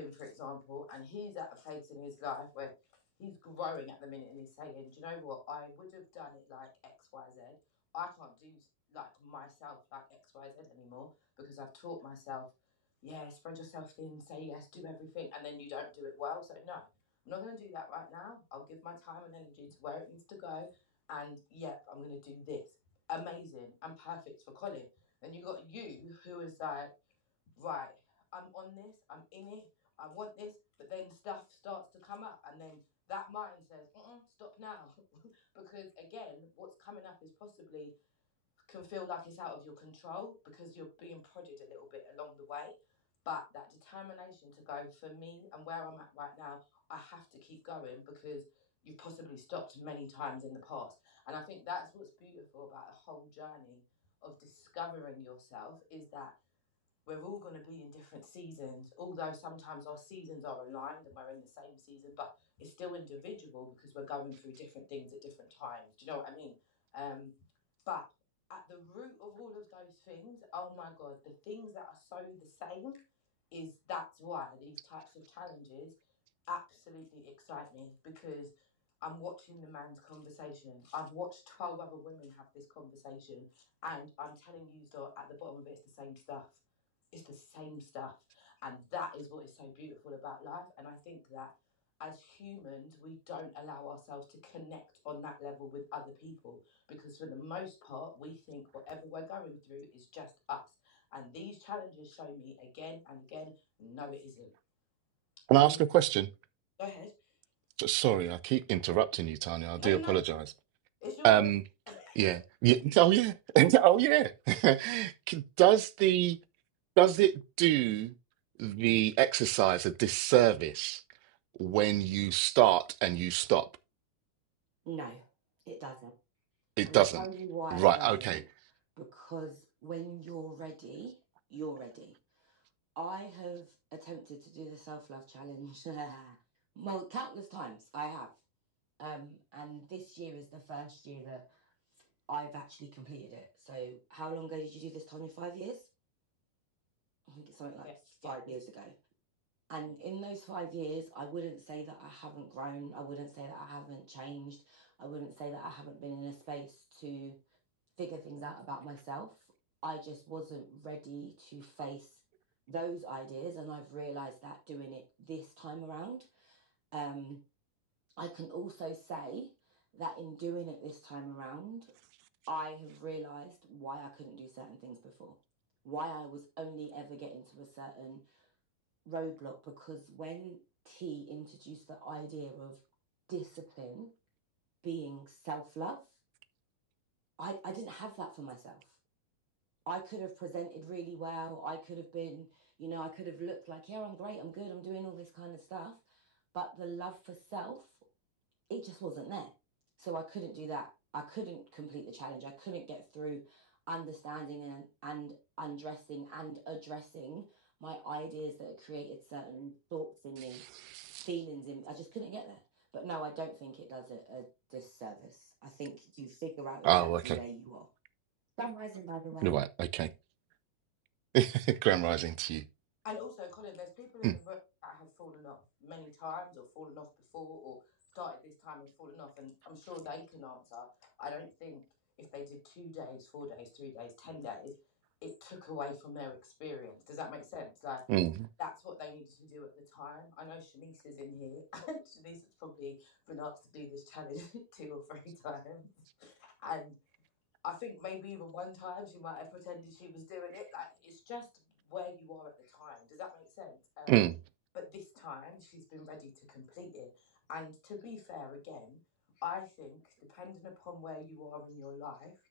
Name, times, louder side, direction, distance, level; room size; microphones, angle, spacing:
voice 1, 0.0-2.7 3.2-7.6 7.9-8.6 8.9-10.0 10.3-11.1 11.4-12.5 13.0-16.8 17.3-20.7 21.1-22.6 23.1-24.9 25.2-26.9 27.6-27.9 28.3-29.7 30.0-30.5 30.8-32.8 33.1-34.9 35.3-37.9 38.7-42.7 43.3-46.6 46.9-48.4 48.8-53.8 54.2-56.3 57.1-62.3 62.6-66.5 66.9-67.3 67.9-68.0 68.5-73.0 73.5-75.9 76.5-78.5 79.0-86.5 87.1-91.5 92.0-103.5 103.8-104.5 105.6-105.8 106.8-107.1 109.8-110.2 111.0-111.5 111.9-112.4 147.8-147.9 148.2-148.3 223.1-224.6 224.8-227.1 227.3-227.8 228.2-231.8 232.2-234.7 235.2-238.0 238.6-245.9 246.2-247.0 247.6-251.5 251.9-254.3 254.7-257.1 257.5-259.0 259.4-262.3, left 5 dB, 80° left, 4.2 m, -45 dB
voice 2, 105.5-106.3 107.8-110.4 111.2-111.6 112.2-116.4 117.0-118.1 118.6-121.0 121.6-123.7 126.8-127.2 127.7-128.4 211.0-211.3 216.9-217.4 219.4-220.1 221.3-222.6 224.2-224.4 238.1-238.3 254.1-254.4, right 15 dB, 85° right, 2.3 m, -26 dB
voice 3, 124.9-125.3 125.7-126.1 126.8-128.4 129.0-131.2 131.5-132.1 132.4-132.6 133.0-136.4 136.8-138.3 139.0-141.6 142.3-145.8 147.3-147.9 148.2-148.9 149.7-157.4 158.0-159.4 159.8-162.2 162.7-166.7 166.9-167.4 168.2-171.9 172.5-175.3 175.8-178.4 179.1-182.8 183.3-184.1 184.8-186.0 187.4-188.9 189.9-196.3 196.5-197.9 198.7-199.5 200.0-210.6 211.2-212.6 212.9-217.9 218.6-219.5, right 4 dB, 65° right, 1.3 m, -42 dB
12.5 x 6.0 x 2.4 m
omnidirectional pair, 3.9 m